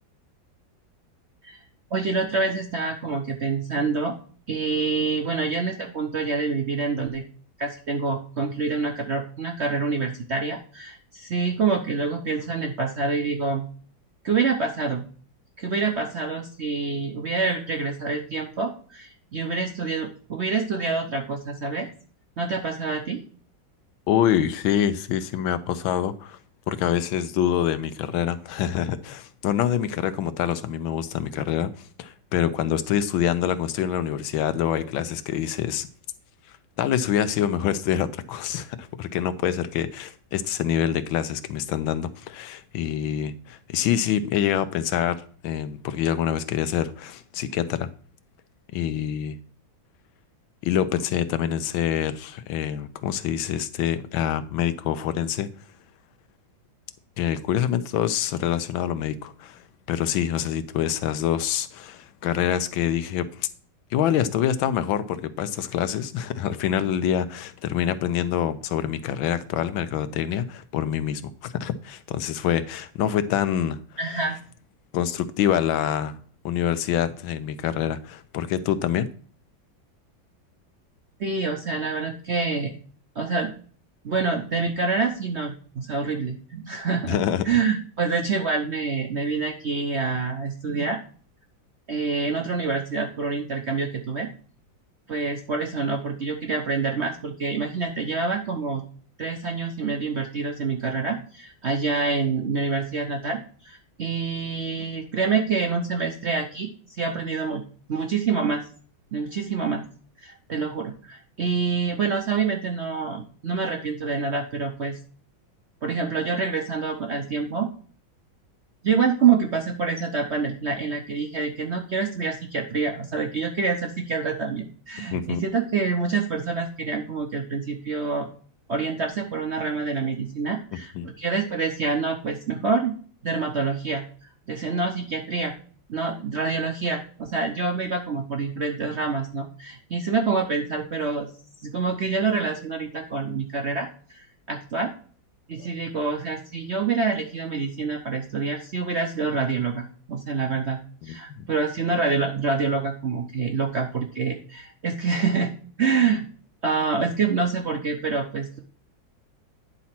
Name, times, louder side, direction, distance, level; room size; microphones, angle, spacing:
voice 1, 1.9-4.2 4.5-7.2 7.6-13.7 14.2-15.1 15.6-21.9 22.4-23.2 74.0-74.4 81.2-82.7 83.2-83.5 84.0-87.2 87.4-91.0 91.9-94.3 95.1-98.8 99.2-107.6 107.9-108.6 109.1-109.8 110.2-115.0 115.8-117.7 118.8-128.3 128.7-132.9 133.2-135.5 135.9-141.3 141.6-144.9 145.5-156.3 156.6-158.6, right 4 dB, 55° right, 0.7 m, -26 dB
voice 2, 24.1-26.4 26.7-35.9 36.8-47.9 48.7-49.4 50.6-55.5 57.2-59.6 59.9-63.5 63.9-73.8 74.9-76.2 76.4-79.1 87.1-87.5 125.1-125.4 131.0-131.1 151.1-151.4, left 10 dB, 85° left, 1.5 m, -26 dB
9.8 x 4.2 x 5.8 m
omnidirectional pair, 2.1 m